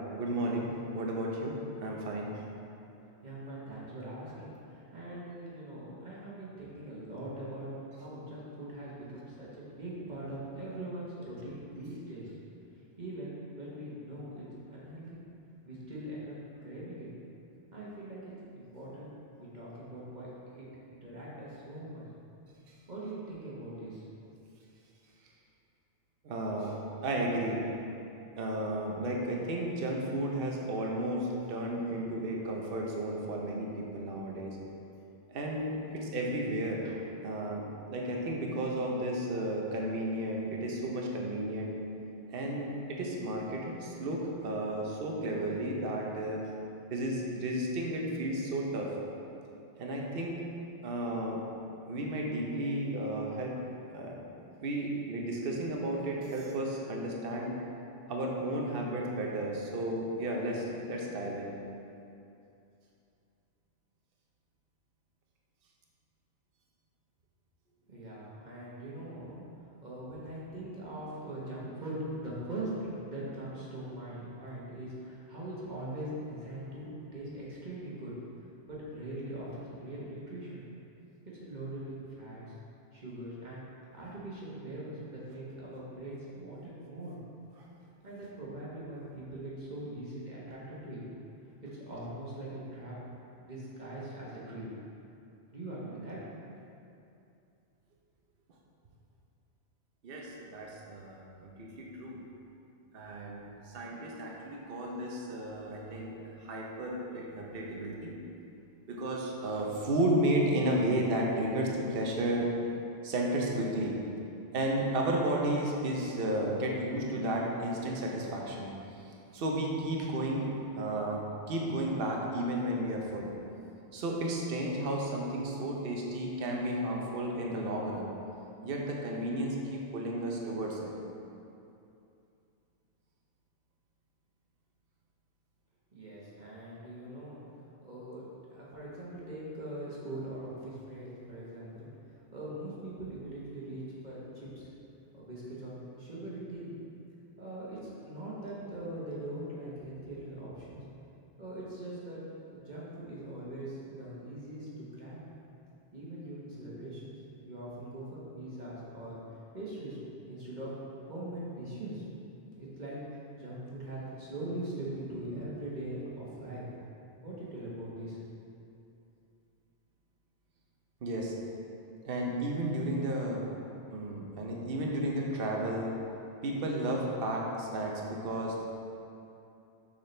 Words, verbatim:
Good morning. What about you? I'm fine. Yeah, I'm fine. Thanks for asking. And uh, you know, I have been thinking a lot about how junk food has become such a big part of everyone's routine these days. Even when we know it's unhealthy, we still end up craving it. I feel like it's important we talk about why it interacts us so much. What do you think about this? Uh, I agree. Uh, like, I think junk food has almost turned into a comfort zone for many people nowadays, and it's everywhere. Uh, like, I think because of this uh, convenient, it is so much convenient, and it is marketed so uh, so cleverly that uh, resist, resisting it feels so tough. And I think uh, we might deeply uh, help uh, we like discussing about it help us understand our own habits better. So yeah, let's let's dive in. Yeah, and you know, uh, when I think of uh, junk food, the first thing that comes to my mind is how it's always designed to taste extremely good, but rarely offers real nutrition. It's loaded with fats, sugars, and artificial flavors that makes our brains wanted more. And that's probably why people get so easily attracted to it. It's almost like a trap disguised as a treat. Do you agree with that? Yes, that's uh, completely true. And scientists actually call this, uh, I think, hyper palatability because uh, food made in a way that triggers the pleasure centers quickly, and our bodies is uh, get used to that instant satisfaction. So we keep going, uh, keep going back even when we are full. So it's strange how something so tasty can be harmful in the long run, yet the convenience keep pulling us towards it. Yes, and you know, uh, uh, for example, take uh, school or office breaks, for example. Uh, most people immediately reach for chips, or biscuits, or sugary tea. Uh, it's not that uh, they don't like healthier options, uh, it's just that junk food is always the easiest to grab. Even during celebrations, we often go for pizzas or pastries instead of homemade dishes. It's like junk food has slowly slipped into every day of life. What do you tell about this? Yes, and even during the um, and even during the travel, people love packed snacks because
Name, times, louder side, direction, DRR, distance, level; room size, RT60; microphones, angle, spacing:
voice 1, 0.1-0.7 0.9-2.3 26.2-27.6 28.4-34.6 35.3-37.0 37.2-37.6 37.9-41.7 42.3-46.4 46.9-48.9 49.8-50.4 50.8-51.4 51.9-53.6 53.9-54.1 54.6-57.5 58.1-61.5 100.0-102.2 102.9-108.2 108.9-112.5 113.0-114.0 114.5-118.7 119.3-120.5 120.7-123.4 123.9-128.1 128.6-130.9 171.0-171.3 172.0-173.4 173.9-176.0 176.4-178.6, right 1 dB, 60° right, -1 dB, 1.0 m, -33 dB
voice 2, 3.0-12.3 13.0-15.2 15.6-17.1 17.7-18.2 18.5-22.0 22.9-24.0 67.9-69.4 69.8-78.1 78.7-80.6 81.3-82.6 82.9-83.6 83.9-87.2 88.0-91.0 91.7-93.0 93.4-94.7 95.5-96.2 135.9-137.5 137.8-141.9 142.3-144.7 145.1-146.7 147.4-150.8 151.4-155.2 155.9-157.1 157.4-159.2 159.5-160.0 160.2-162.0 162.5-163.0 163.3-166.7 167.2-168.2, right 1 dB, 45° right, -7 dB, 1.4 m, -41 dB
6.7 x 5.7 x 3.3 m, 2.7 s
omnidirectional pair, 1.1 m